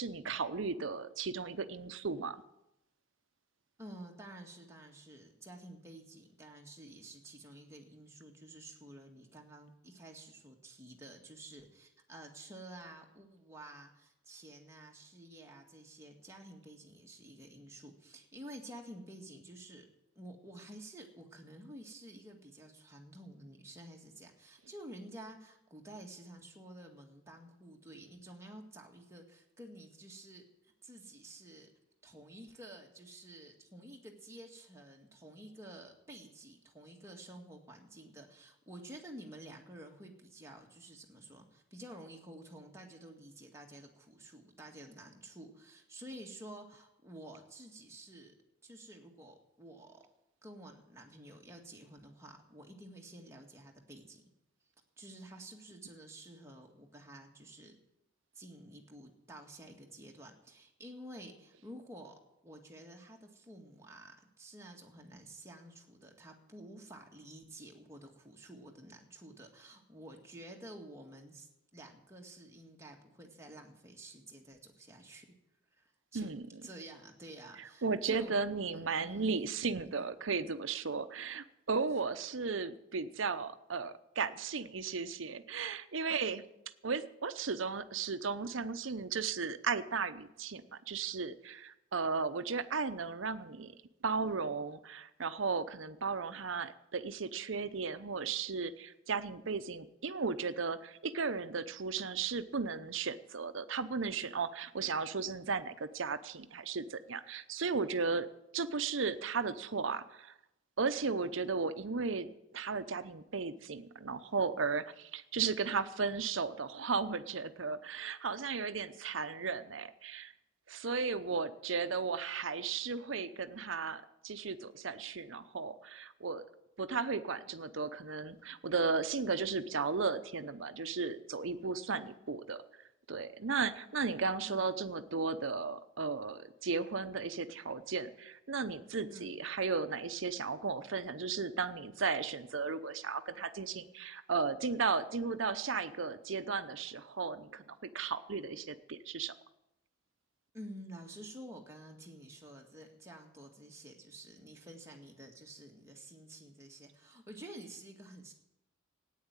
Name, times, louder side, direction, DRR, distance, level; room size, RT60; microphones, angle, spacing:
voice 1, 0.0-2.4 76.1-76.6 77.5-86.4 86.8-93.7 94.0-108.3 108.5-110.3 110.8-120.3 120.7-126.5 126.8-132.6 133.1-149.3, right 5 dB, 75° right, 12 dB, 0.8 m, -35 dB
voice 2, 3.8-19.9 20.2-30.4 30.8-31.7 32.0-48.4 48.6-50.0 50.4-54.2 55.0-57.8 58.3-75.3 75.7-76.3 76.6-78.4 78.7-79.3 134.5-134.6 139.0-139.3 150.5-158.3, right 1 dB, 15° right, 1 dB, 1.9 m, -51 dB
14.0 x 9.4 x 8.9 m, 0.89 s
head